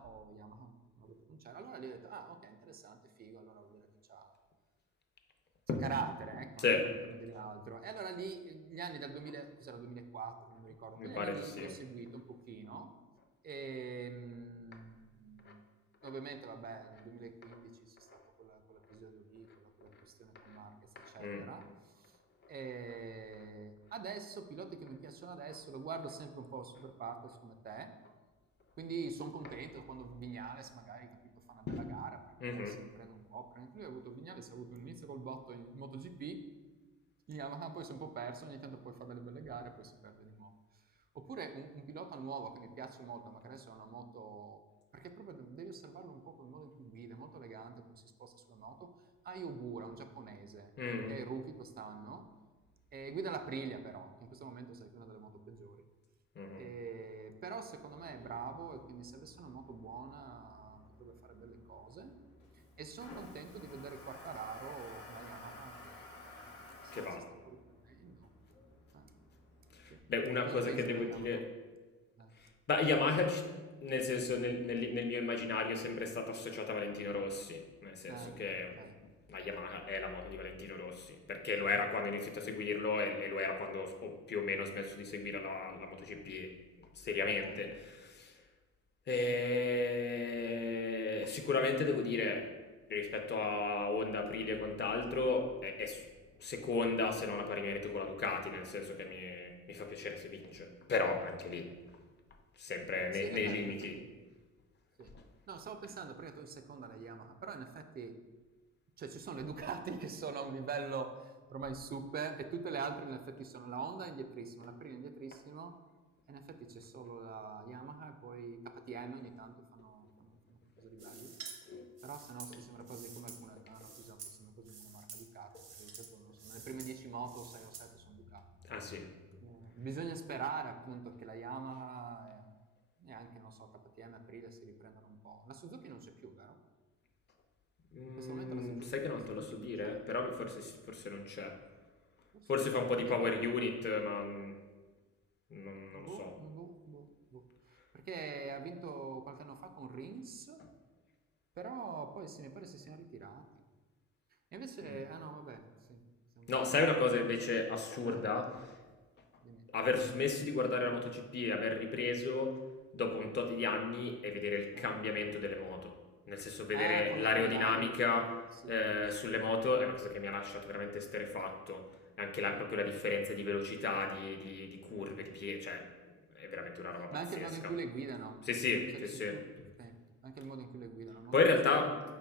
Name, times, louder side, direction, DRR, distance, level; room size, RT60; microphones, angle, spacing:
voice 1, 0.0-4.3 5.8-12.9 13.4-15.7 16.0-20.7 21.1-22.1 22.5-27.9 28.8-36.4 37.3-40.5 41.1-44.6 44.9-48.9 49.2-50.7 51.1-52.3 52.9-55.8 56.6-62.1 62.5-66.4 66.8-68.3 68.9-69.1 69.9-70.0 70.5-71.5 72.2-72.3 72.8-72.9 78.1-78.4 78.8-78.9 81.6-81.8 87.4-87.6 102.7-102.9 103.1-104.2 105.0-105.1 105.5-108.2 109.0-115.7 116.3-121.3 122.0-125.5 125.8-128.4 129.4-132.6 133.0-136.6 138.1-140.0 142.3-143.3 145.9-150.6 151.6-153.4 154.5-156.0 156.4-156.5 158.1-158.2 159.4-159.6 164.7-164.9 166.7-168.3 168.5-168.8 169.2-169.3 172.5-172.6 175.2-175.3 177.1-178.5 178.9-179.5 179.8-180.0 180.2-181.4 181.7-182.0, right 5 dB, 30° right, 9 dB, 0.4 m, -45 dB
voice 2, 11.0-11.7 15.5-15.6 16.0-16.1 18.1-18.2 20.4-20.6 21.0-21.4 31.7-31.8 32.4-32.8 50.8-51.1 56.4-56.7 66.9-67.2 69.7-71.4 72.7-73.4 73.8-78.7 79.3-86.5 87.0-88.3 89.1-92.5 92.9-96.1 96.4-101.7 102.6-103.9 121.0-121.2 121.7-121.9 128.6-129.1 137.9-141.5 142.5-144.6 145.5-146.3 154.8-155.0 156.5-158.7 159.7-162.5 162.9-165.9 166.3-168.3 168.7-171.8 172.2-175.8 176.3-177.5 178.5-179.4 181.3-181.9, left 3 dB, 35° left, 4 dB, 0.6 m, -35 dB
Toilet flush, 57.8-70.0, left 2 dB, 85° left, 1.0 m, -55 dB
sound 1, 121.0-121.6 122.0-123.4 123.7-124.4 124.6-125.2 125.5-126.1 126.4-126.9 127.3-127.8, right 6 dB, 80° right, 0.7 m, -50 dB
4.8 x 4.1 x 2.3 m, 1.2 s
cardioid pair, 90°, 30 cm